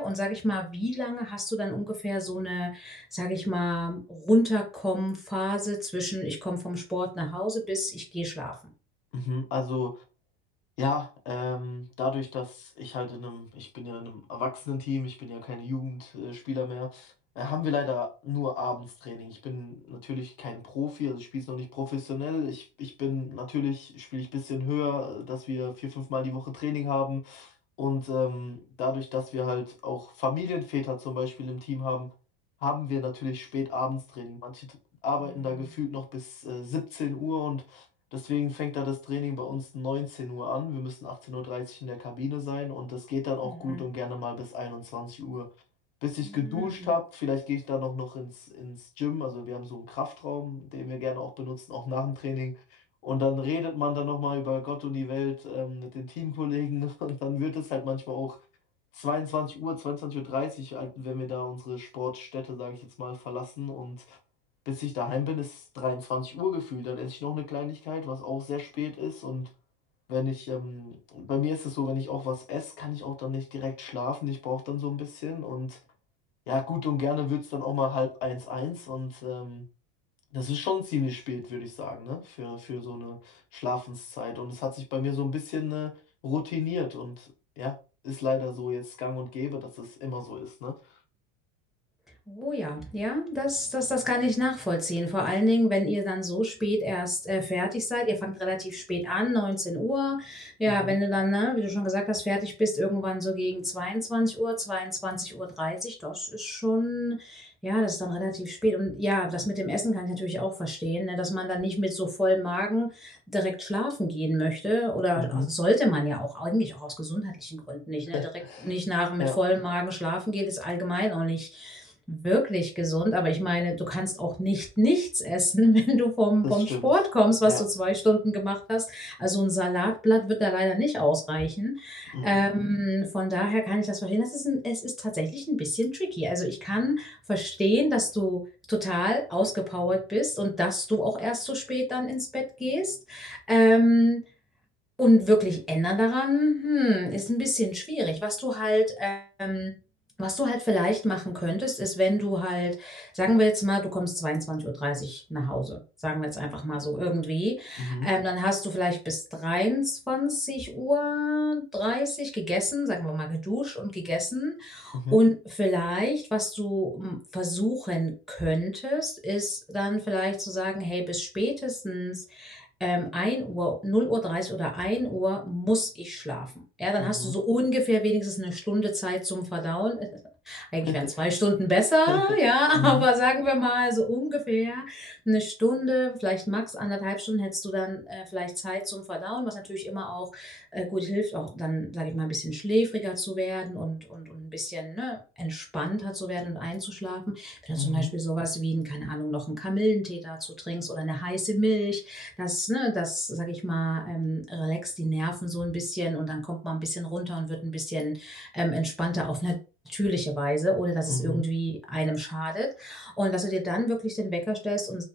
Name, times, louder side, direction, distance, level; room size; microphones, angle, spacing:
voice 1, 0.0-8.6 43.4-43.8 46.2-46.9 92.3-118.2 118.6-138.4 138.7-144.2 145.0-149.7 150.2-176.5 176.8-180.1 180.5-209.6 209.9-215.0, left 1 dB, ahead, 0.4 m, -27 dB
voice 2, 9.1-10.0 10.8-27.5 27.8-32.1 32.6-34.7 35.0-37.9 38.1-45.5 46.0-58.4 58.9-64.2 64.7-69.5 70.1-75.8 76.5-79.6 80.3-85.9 86.2-87.3 87.6-87.8 88.0-90.7 100.7-101.0 115.1-115.5 118.1-118.7 119.2-119.4 126.4-126.9 127.4-127.6 132.1-132.4 157.8-158.1 164.9-165.2 177.0-177.3 180.9-181.3 182.1-182.2 182.7-183.1 197.7-198.1 211.1-211.4, left 5 dB, 85° left, 0.8 m, -32 dB
2.2 x 2.2 x 2.6 m
supercardioid pair, 145°, 29 cm